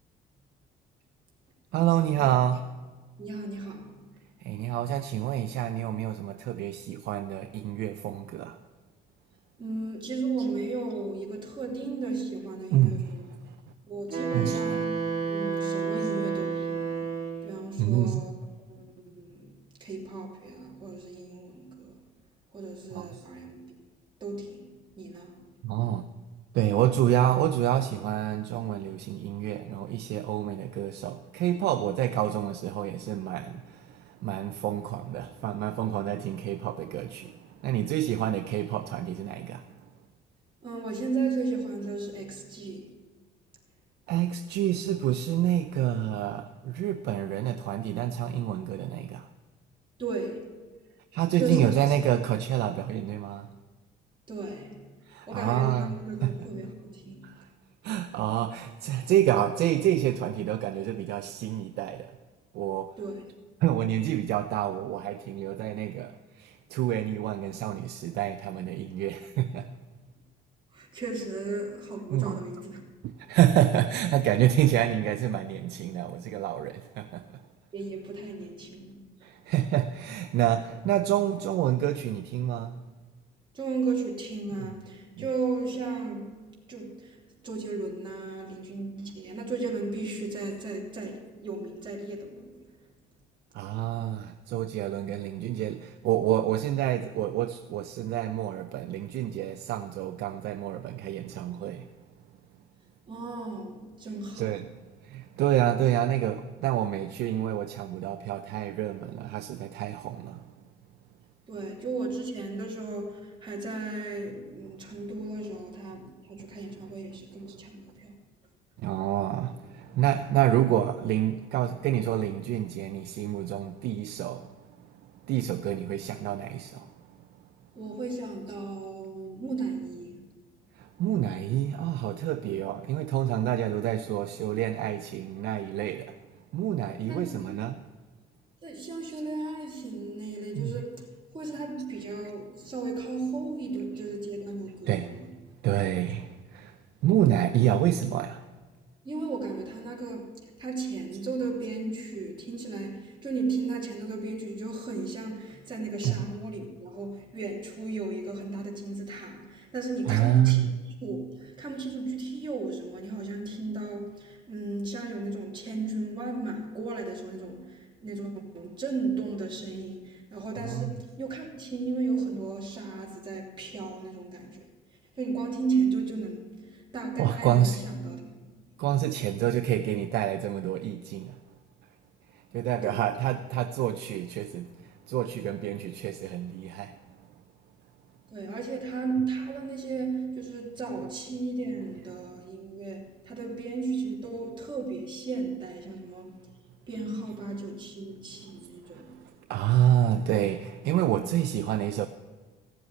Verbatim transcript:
Hello，你好。你好，你好。哎，你好，我想请问一下，你有没有什么特别喜欢的音乐风格啊？嗯，其实我没有一个特定的喜欢的音乐嗯风格，我基本上嗯什么音乐都听，比方嗯说嗯 K-pop 呀，或者是英文歌，或者是 R and B 都听。你呢？哦，对，我主要我主要喜欢中文流行音乐，然后一些欧美的歌手。K-pop 我在高中的时候也是蛮蛮疯狂的，蛮蛮疯狂在听 K-pop 的歌曲。那你最喜欢的 K-pop 团体是哪一个嗯，我现在最喜欢的是 X G。？X G 是不是那个日本人的团体，但唱英文歌的那个啊？对，他最近有在那就是个 Coachella 表演，对吗？对，我感觉他啊，们的歌特别好听。哦，这这个啊，这这些团体都感觉是比较新一代的。我 对，我年纪比较大，我我还停留在那个 Two Any One 跟少女时代他们的音乐。确实好古早的名字。那感觉听起来你应该是蛮年轻的，我是个老人。也也不太年轻。那那中中文歌曲你听吗？中文歌曲听啊，就像就周杰伦呐、林俊杰，那周杰伦必须再再再有名再烈的嘛。啊，周杰伦跟林俊杰，我我我现在我我我是在墨尔本，林俊杰上周刚在墨尔本开演唱会。哦，真好。对，对呀，对呀，那个，但我没去，因为我抢不到票，太热门了，它实在太红了。对，就我之前的时候还在嗯成都的时候，他他去开演唱会也是根本抢不到票。哦，那那如果林告跟你说林俊杰，你心目中第一首第一首歌，你会想到哪一首？我会想到木乃伊。木乃伊啊，好特别哦，因为通常大家都在说修炼爱情那一类的，木乃伊为什么呢？对，像修炼爱情那一类，就是会是他比较稍微靠后一点就是阶段的歌对吧。对，木乃伊啊，为什么呀？因为我感觉他那个他前奏的编曲听起来，就你听他前奏的编曲就很像在那个沙漠里，然后远处有一个很大的金字塔，但是你看不清啊，楚，看不清楚具体有什么，你好像听到，嗯，像有那种千军万马过来的时候那种那种震动的声音，然后但是哦又看不清，因为有很多沙子在飘那种感觉，就你光听前奏就能大哇，概能光是想到它。光是前奏就可以给你带来这么多意境啊，就代表他对，他他作曲确实，作曲跟编曲确实很厉害。对，而且他他的那些就是早期一点的音乐，他的编曲其实都特别现代，像什么编号八九七五七那种。啊，对，因为我最喜欢的一首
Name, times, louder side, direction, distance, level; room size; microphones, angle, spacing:
voice 1, 1.7-2.7 4.4-8.6 10.4-10.5 12.7-13.6 14.3-14.9 16.0-16.1 17.8-18.3 22.9-23.2 25.6-26.0 26.5-39.7 44.1-49.3 51.1-53.5 55.1-56.5 57.2-57.5 57.8-62.2 62.5-62.9 63.6-69.7 72.1-72.4 73.0-77.4 79.2-82.8 84.6-84.7 85.2-85.3 93.5-101.9 104.3-110.5 116.8-116.9 117.5-117.6 118.8-124.9 125.3-126.9 130.8-136.2 136.5-137.8 139.1-139.2 140.5-140.9 142.2-142.3 144.8-145.2 145.6-146.8 147.0-148.5 156.0-156.3 160.0-160.8 170.5-170.9 177.2-177.8 178.8-181.4 182.3-187.0 191.0-191.1 198.9-199.0 199.5-202.1, right 12 dB, 75° right, 0.7 m, -28 dB
voice 2, 3.2-4.0 9.6-13.2 13.9-14.9 15.2-17.0 17.4-18.3 18.7-22.0 22.5-23.7 24.2-25.4 40.6-42.9 50.0-50.6 51.4-51.7 54.3-54.9 55.3-57.3 63.0-63.3 70.7-72.8 77.7-79.3 83.5-87.2 87.4-92.6 103.1-104.5 111.5-118.2 127.8-130.3 137.1-137.3 138.6-141.1 141.3-145.3 149.0-160.6 161.0-174.7 175.2-178.4 178.9-179.3 182.8-183.1 188.3-196.4 196.9-199.2, right 4 dB, 30° right, 3.1 m, -35 dB
Wind instrument woodwind instrument, 14.1-17.6, right 5 dB, 45° right, 4.3 m, -30 dB
15.5 x 7.7 x 9.7 m
cardioid pair, 110°, 17 cm